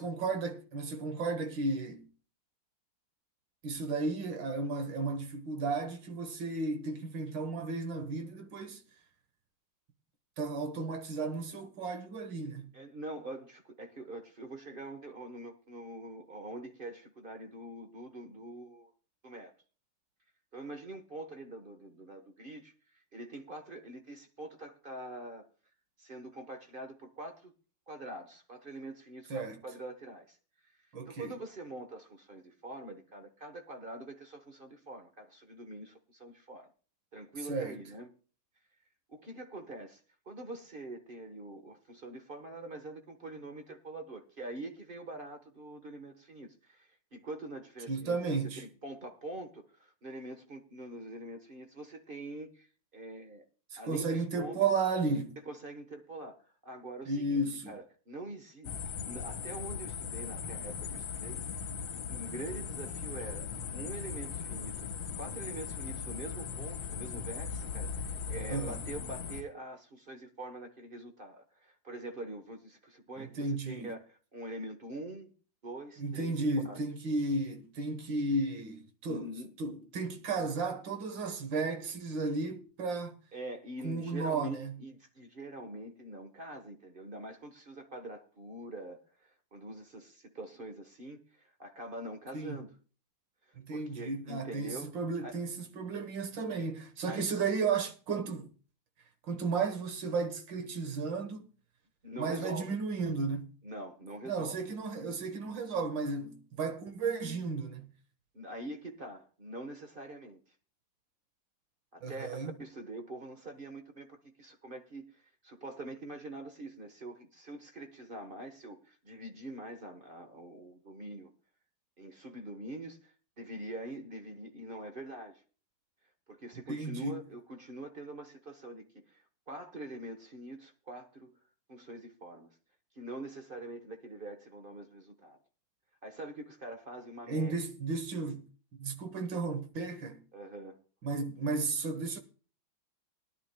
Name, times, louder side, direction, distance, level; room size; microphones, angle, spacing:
voice 1, 0.0-2.1 3.6-8.8 10.4-12.7 29.3-29.6 30.9-31.4 37.5-37.8 47.9-48.6 53.7-55.4 57.1-57.8 68.5-68.8 73.2-74.0 76.0-79.3 79.6-83.2 83.8-84.8 92.3-92.6 93.5-98.5 99.2-101.5 102.2-103.5 104.3-107.9 112.0-112.6 126.7-127.2 137.3-138.4 138.7-140.2 141.0-142.2, right 3 dB, 60° right, 1.9 m, -34 dB
voice 2, 12.7-18.9 19.2-19.5 20.5-22.7 23.1-25.5 26.0-27.5 27.9-30.4 31.1-36.7 37.1-38.1 39.1-40.0 40.3-48.4 48.8-53.4 53.8-54.5 55.4-61.6 62.1-64.9 65.2-75.3 75.6-76.8 79.1-79.5 83.3-92.7 93.7-94.9 95.2-95.4 97.1-97.3 102.0-102.8 103.6-104.6 108.3-110.4 111.9-121.3 122.0-123.1 123.4-125.4 126.3-131.4 131.7-132.5 132.9-135.4 136.0-137.5 140.3-140.8, right 1 dB, 35° right, 1.0 m, -44 dB
sound 1, 58.6-69.4, left 6 dB, 70° left, 1.8 m, -39 dB
21.0 x 11.0 x 2.2 m
omnidirectional pair, 2.3 m